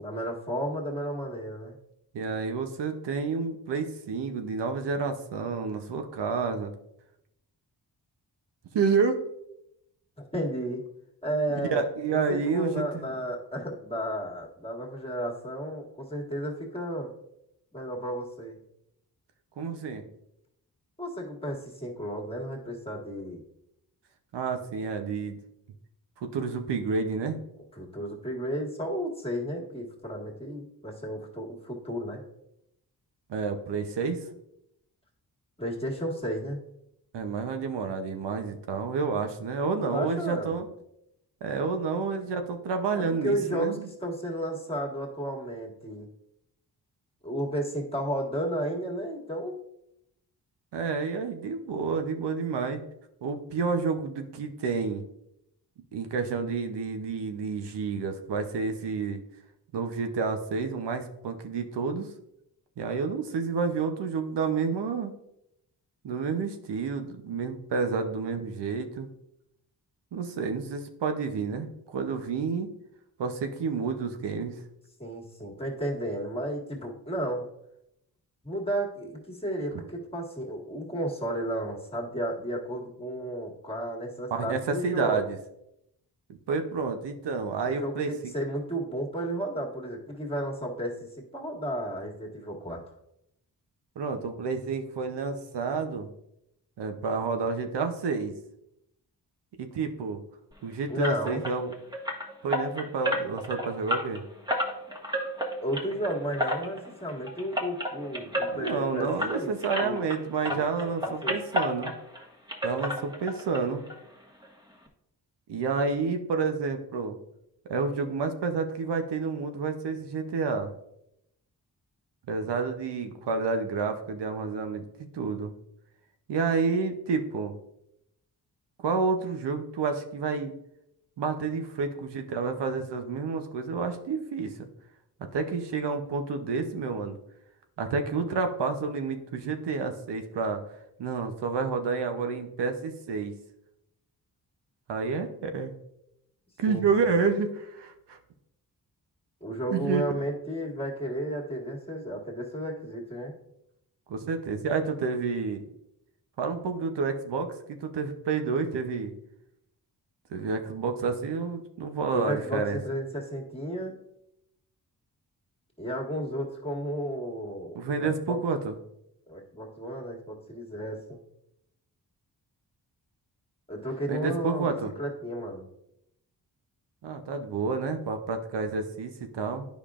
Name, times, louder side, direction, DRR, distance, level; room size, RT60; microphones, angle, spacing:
voice 1, 0.0-1.8 10.2-10.8 11.2-11.8 12.1-17.1 17.7-18.6 21.0-23.4 27.7-32.2 35.6-36.6 39.8-40.6 42.9-46.1 47.2-49.6 75.0-77.5 78.4-85.3 87.6-92.8 100.9-101.4 104.6-104.7 105.6-109.5 109.8-110.1 110.4-110.6 111.0-111.4 146.7-147.2 149.4-153.3 162.1-164.0 165.8-168.4 169.3-171.2 173.7-174.7 175.0-175.7, right 1 dB, 15° left, -1 dB, 1.7 m, -33 dB
voice 2, 2.1-6.7 8.7-9.2 11.5-12.8 19.6-20.0 24.3-25.4 26.2-27.4 33.3-34.2 37.1-40.7 41.4-43.8 50.7-52.8 53.2-55.0 55.9-59.2 59.7-62.1 62.8-65.1 66.0-69.1 70.1-72.7 73.2-74.6 84.3-85.4 86.5-88.1 94.0-96.1 96.8-98.3 99.6-100.2 100.6-101.7 102.4-104.2 108.5-111.9 112.6-113.8 115.5-117.2 117.7-120.7 122.3-125.5 126.3-127.5 128.8-130.5 131.2-134.5 135.3-137.2 137.8-140.6 141.0-143.3 144.9-145.7 146.6-148.2 149.7-150.0 154.1-155.6 156.4-159.1 160.3-162.8 167.7-168.7 174.1-174.9 177.0-179.7, right 4 dB, 85° right, 6 dB, 0.8 m, -29 dB
sound 1, 101.0-110.2 110.4-112.2 112.5-113.6 113.9-114.0 114.4-114.5 114.9-115.0, equal, 10° right, 1.4 m, -32 dB
10.0 x 5.2 x 2.5 m, 0.80 s
cardioid pair, 75°, 40 cm